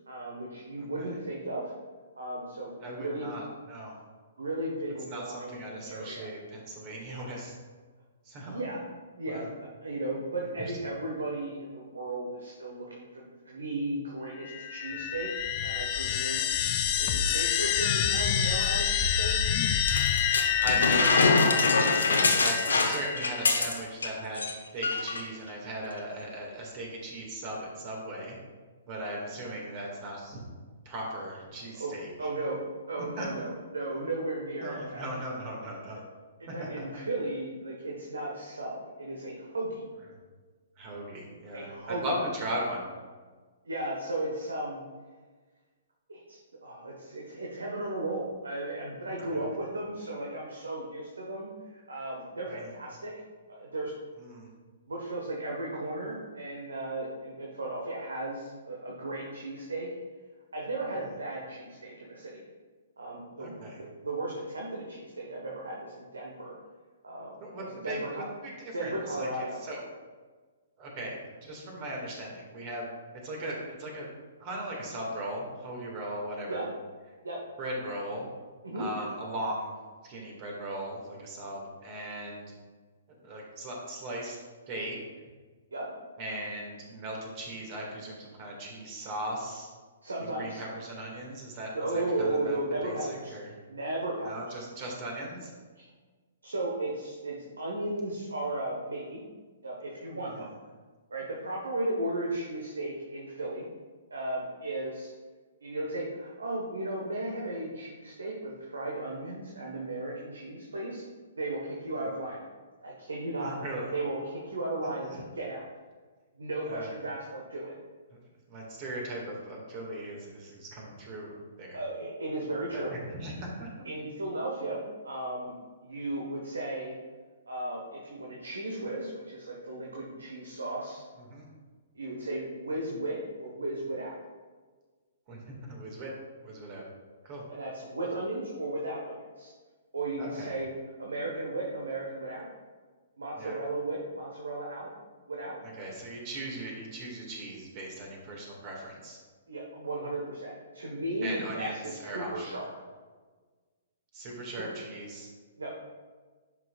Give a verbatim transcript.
um, which you wouldn't Okay. think of. Um, so I would really, not. No, really big it's not something wine I'd area. associate Pennsylvania with. So, Yeah, yeah, but uh, you know, but I think interesting. everybody in the world is still looking for the greatest cheesesteak. I presume, is it safe to assume that you have never had a cheesesteak? I've never had a cheesesteak, but I've, I've certainly had a sandwich that had bacon cheese, and I've had a, a, a steak and cheese sub at Subway. But I'm assuming that's not proper Oh, cheesesteak. oh no, oh no, no, no, nowhere near. In No, fact, no, no, no, no. in fact, in Philly, like it's not a sub; it is a hoagie, Right. Hoagie, a yeah. I'd love to hoagie. try one. Yeah, so it's um, it's oh, it's it's it's heaven on a roll. I, I, but I grew Right. up with them, so like I'm so used to them. Um, they're Right. fantastic. Uh, there's Mm. what feels like every corner in uh, in, in Philadelphia has a, a great cheesesteak. I've never had a Mm. bad cheesesteak in the city. Um, the, Okay. the the worst attempt at a cheesesteak I've ever had was in Denver. Um, But I what's was the in big Denver, Co- what's the big Denver, difference? Like it's Colorado. so okay, just from my understanding, we have it's like a it's like a kind of like a sub roll, hoagie roll, whatever, Yep, yep. bread roll, Hmm. um, a long skinny bread roll like a sub, and like sli sliced steak Yep. and melted cheese. I presume some kind of cheese sauce and green Sometimes. peppers and onions. Is that is that kind of No, the no, the never basic peppers. or Never no? peppers. Just just onions? So it's it's onions are uh, bakey uh, if you want them. Mm, Right. The proper way to order a cheesesteak in Philly um, is you don't say, "Oh, you know, may I have a cheesesteak with fried onions and American cheese, please?" They will kick you out of mm. line. I kid you not. Really? They will kick you out of line and say, "Get out." No Yeah. questions asked. They'll do it. My stereotype of, of Philly is, is is coming through there. Uh, it, it is very true. In Philadelphia, um, you would say uh, if you want a cheese whiz, which is like the liquid cheese sauce, Hmm. you would say whiz wit or whiz wit out. Was wit was wit out. Cool. And that's with onions or without onions. Or you could Okay. say American wit, American wit out, Yeah. mozzarella wit, mozzarella out, wit out. Okay. So you choose your you choose your cheese based on your personal preference, Yeah, one hundred percent. To me, and the best is onions are super optional. sharp. Super sharp cheese. Yep.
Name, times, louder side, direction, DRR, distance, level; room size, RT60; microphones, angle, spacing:
voice 1, 0.1-1.7 2.2-3.3 4.4-6.3 8.4-8.8 9.2-9.5 9.8-19.3 31.8-32.6 32.9-35.0 36.4-39.8 41.5-42.0 43.6-44.8 46.1-53.1 53.5-53.9 54.9-59.9 60.5-62.4 63.0-66.5 67.0-68.3 68.7-69.6 76.5-76.7 77.2-77.4 78.6-78.9 85.7-85.9 90.0-90.6 91.7-93.4 93.7-94.6 95.8-95.9 96.4-99.2 99.6-100.5 101.1-103.6 104.1-105.1 105.6-111.0 111.4-112.4 112.8-113.5 113.9-115.7 116.4-117.7 121.7-122.9 123.8-125.5 125.8-126.9 127.5-131.0 131.9-134.1 137.5-139.5 139.9-140.7 141.0-142.5 143.2-144.9 145.3-145.6 149.5-152.7 155.6-155.7, right 2 dB, 75° right, -3 dB, 1.3 m, -35 dB
voice 2, 0.8-1.1 2.8-3.9 5.1-7.5 8.2-8.6 9.3-9.5 10.7-10.8 16.7-17.0 20.6-28.4 28.9-30.4 30.9-32.3 33.2-33.4 34.6-36.0 36.5-37.0 40.8-42.9 49.3-49.5 52.5-52.7 54.2-54.5 63.4-63.8 67.4-69.9 70.8-72.9 73.2-74.1 74.4-76.6 77.6-78.3 78.7-79.7 80.0-82.5 83.1-84.4 84.7-85.0 86.2-89.7 90.2-93.5 94.2-95.5 100.3-100.5 112.0-112.1 113.4-113.9 115.1-115.2 116.7-116.9 118.5-121.8 122.5-123.7 131.2-131.5 135.3-136.1 136.4-136.8 137.2-137.4 140.2-140.6 143.4-143.6 145.8-149.2 151.2-152.6 154.1-155.3, right 1 dB, 35° right, -1 dB, 2.0 m, -38 dB
scary sky pad, 14.4-23.7, left 8 dB, 35° left, 0.6 m, -28 dB
sound 1, 19.9-24.1 24.4-24.5 24.8-25.3 26.0-26.1, left 3 dB, 75° left, 0.9 m, -25 dB
10.5 x 6.0 x 2.4 m, 1.4 s
figure-of-eight pair, 120°, 0 cm